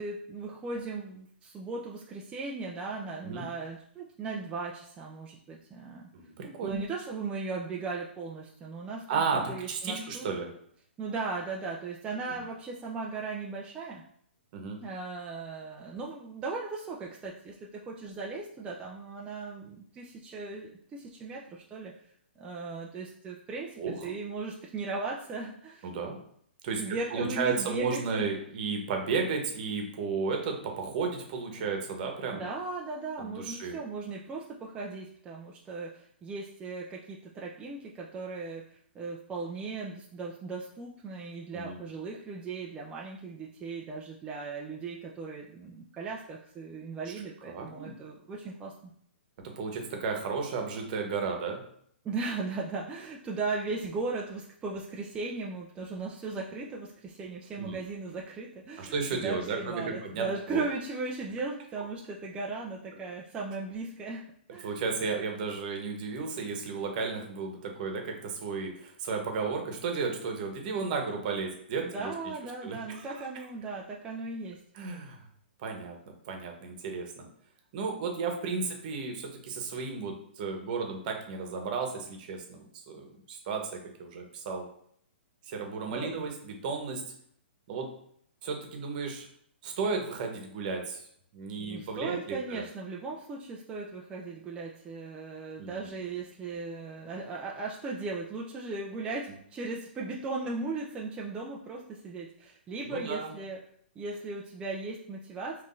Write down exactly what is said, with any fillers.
выходим в субботу-воскресенье, да, на, mm. на, на два часа, может быть. Прикольно. Ну, не то, чтобы мы ее оббегали полностью, но у нас... А, только частичку, маршрут. Что ли? Ну да, да, да. То есть она mm. вообще сама гора небольшая. Uh-huh. А, ну, довольно высокая, кстати. Если ты хочешь залезть туда, там она тысяча, тысяча метров, что ли. А, то есть, в принципе, Ох. Ты можешь тренироваться. Ну да. То есть, бегать, получается, можно и побегать, и по этот, попоходить, получается, да, прям? Да, да, да. Можно все, можно и просто походить, потому что есть какие-то тропинки, которые вполне доступны и для mm-hmm. пожилых людей, для маленьких детей, даже для людей, которые в колясках, инвалиды, Шикарно. Поэтому это очень классно. Это получается такая хорошая обжитая гора, да? Да, да, да. Туда весь город по воскресеньям, потому что у нас все закрыто в воскресенье, все mm-hmm. магазины закрыты. А что еще делать, да, кроме как подняться? Да, кроме чего еще делать, потому что эта гора, она такая самая близкая. Получается, я, я бы даже не удивился, если у локальных был бы такой, да, как-то свой, своя поговорка. Что делать, что делать? Иди вон на гору полезть. Делать да, да, да, да, ну так оно, да, так оно и есть. Понятно, понятно, интересно. Ну, вот я, в принципе, все-таки со своим вот городом так и не разобрался, если честно. Вот, ситуация, как я уже описал, серо-буро-малиновость, бетонность. Но вот все-таки думаешь, стоит выходить гулять? Не ну, повлияет стоит, ли конечно, это? В любом случае стоит выходить гулять, mm. даже если... А, а, а что делать? Лучше же гулять через по бетонным улицам, чем дома просто сидеть. Либо ну, да. если, если у тебя есть мотивация,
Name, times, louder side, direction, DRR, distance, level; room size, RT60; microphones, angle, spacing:
voice 1, 0.0-6.1 6.6-10.3 11.0-14.0 14.8-21.9 22.4-25.9 26.8-28.3 32.3-48.9 52.0-64.7 71.8-74.6 85.9-86.2 91.6-103.6 104.0-105.6, right 3 dB, 15° right, -2 dB, 0.4 m, -37 dB
voice 2, 6.1-6.8 9.1-10.5 12.3-12.4 14.5-14.8 23.8-24.1 25.8-26.2 26.6-26.8 27.1-32.5 33.2-33.8 41.5-41.8 47.1-47.2 47.5-47.9 49.4-51.6 57.6-57.8 58.8-60.6 64.6-72.1 72.6-73.3 74.7-75.2 75.6-76.0 76.2-77.2 77.7-83.7 84.0-84.7 85.5-87.0 87.7-87.9 88.4-89.3 89.6-91.1 91.3-92.6 95.6-95.9 102.8-103.3, right 4 dB, 45° right, 2 dB, 1.1 m, -33 dB
5.3 x 3.2 x 2.6 m, 0.66 s
hypercardioid pair, 135°, 6 cm